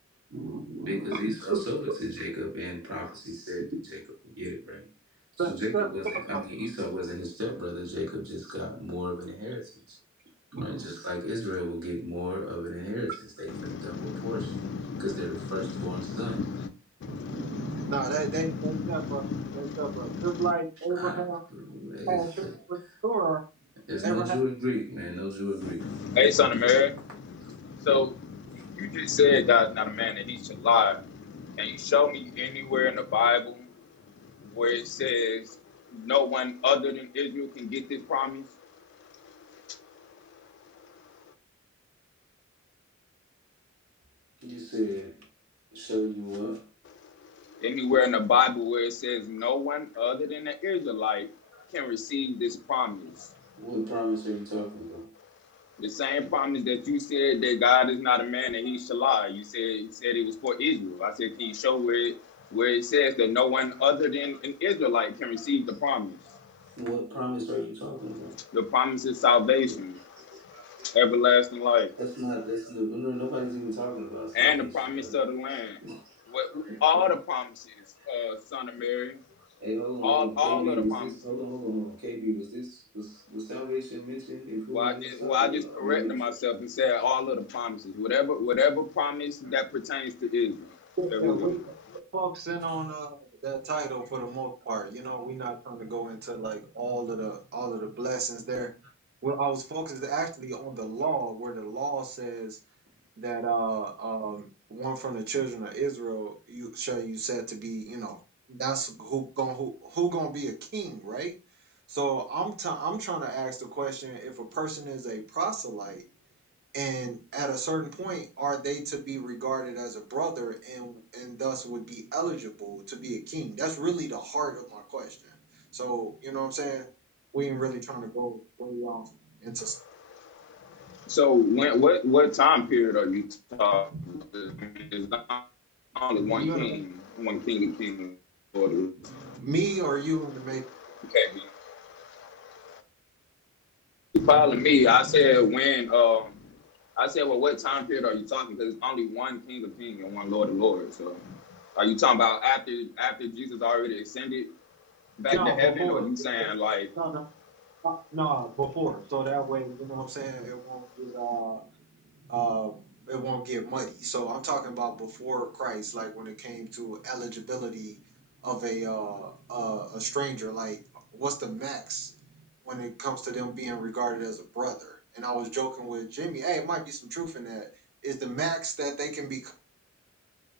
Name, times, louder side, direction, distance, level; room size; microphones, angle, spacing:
voice 1, 0.3-1.2 1.5-1.6 5.4-5.9 6.3-6.4 10.5-10.9 17.1-19.2 19.5-21.4 22.1-22.5 23.0-23.4 24.0-24.4 91.0-91.6 92.1-98.7 99.2-102.6 103.2-108.2 108.5-111.3 111.9-116.0 116.7-125.3 125.7-126.8 127.3-129.1 129.6-129.7 134.4-134.6 134.8-134.9 136.1-136.8 139.2-140.6 144.2-145.4 155.3-156.1 156.4-156.5 156.9-157.2 157.8-161.6 162.3-168.0 168.4-170.8 171.1-172.1 172.6-177.7 178.0-179.5, right 4 dB, 50° right, 0.5 m, -32 dB
voice 2, 0.8-4.9 5.5-10.0 10.6-14.6 15.0-16.4 20.9-21.3 21.5-22.5 23.9-25.9 27.4-27.5 28.6-28.7 44.4-45.2 45.7-46.7 49.0-49.5 51.5-51.6 53.2-53.3 53.6-55.1 58.4-58.8 61.4-61.5 66.8-68.4 69.7-69.8 70.1-70.9 72.0-75.2 75.5-75.6 75.8-76.1 76.6-77.0 78.1-78.2 78.8-78.9 79.6-86.3 90.2-90.3, equal, 80° right, 0.8 m, -34 dB
voice 3, 13.5-16.7 17.0-20.5 25.6-33.7 34.2-35.6 35.9-38.5 39.2-39.3 39.7-39.8 47.2-51.3 51.7-53.3 55.8-62.2 62.5-66.2 66.7-66.8 68.5-70.0 70.3-71.9 74.3-75.7 76.3-77.4 78.1-79.2 80.0-81.1 84.7-90.7 91.1-91.5 130.3-133.3 133.5-135.4 136.0-138.1 138.5-139.4 141.0-142.6 144.2-146.5 147.0-154.5 155.2-156.9, left 6 dB, 55° left, 0.3 m, -26 dB
2.6 x 2.1 x 2.5 m
head